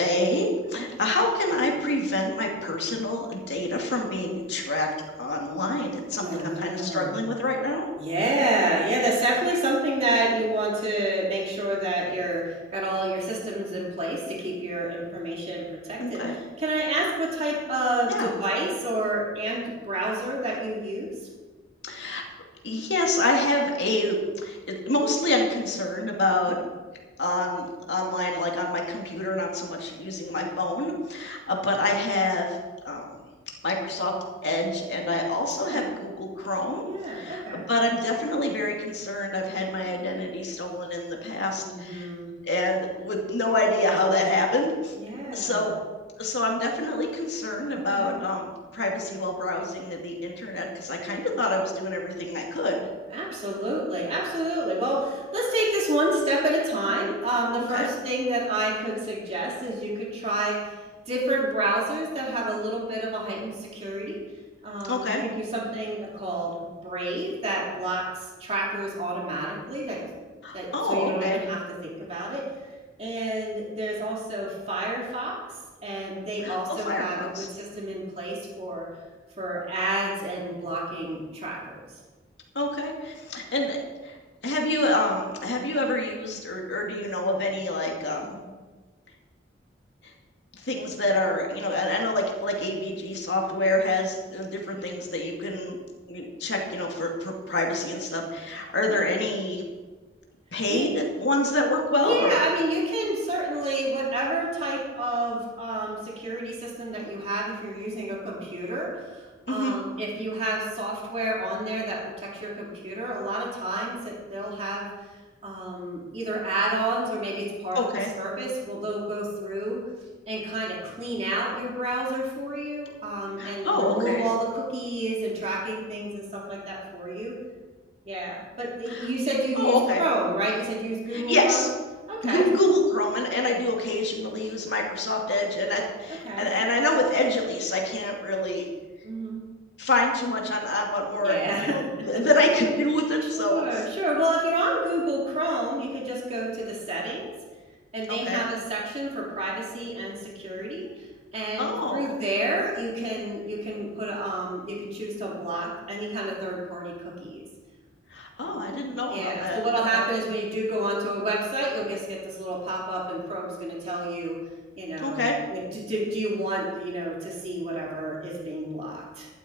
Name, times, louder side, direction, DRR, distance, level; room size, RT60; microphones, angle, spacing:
voice 1, 0.0-4.9 5.2-7.8 16.0-16.4 18.1-18.3 21.8-22.2 22.6-26.6 27.2-32.6 32.8-33.2 33.6-34.1 34.4-36.8 37.1-42.1 42.5-44.9 45.3-45.7 46.2-52.9 57.7-57.9 64.9-65.2 70.4-71.4 76.4-77.5 82.5-83.8 84.0-84.1 84.4-88.3 90.6-95.8 96.1-99.6 100.5-102.4 109.5-109.8 117.7-118.1 123.4-124.2 128.9-129.1 129.5-130.0 131.1-131.7 132.2-138.7 139.8-143.6 148.1-148.4 151.6-152.0 158.1-160.1 165.0-165.4, left 2 dB, 75° left, 1 dB, 2.3 m, -26 dB
voice 2, 6.2-7.1 8.0-21.1 26.3-26.5 35.7-35.9 36.8-37.6 39.8-40.1 41.6-42.3 45.0-45.7 47.7-48.2 53.1-60.8 61.1-64.2 64.6-70.1 70.5-72.4 73.0-75.4 75.8-78.9 79.4-81.8 88.2-88.4 94.6-94.8 98.9-99.1 100.7-100.9 102.0-114.9 115.4-117.9 118.2-119.8 120.3-127.3 128.0-131.7 132.1-132.4 136.2-136.5 139.0-139.4 141.2-141.8 143.2-147.3 147.9-150.9 151.3-157.4 158.4-158.8 159.1-164.4 164.8-169.3, right 1 dB, 35° right, -4 dB, 3.2 m, -29 dB
13.5 x 11.0 x 4.3 m, 1.3 s
head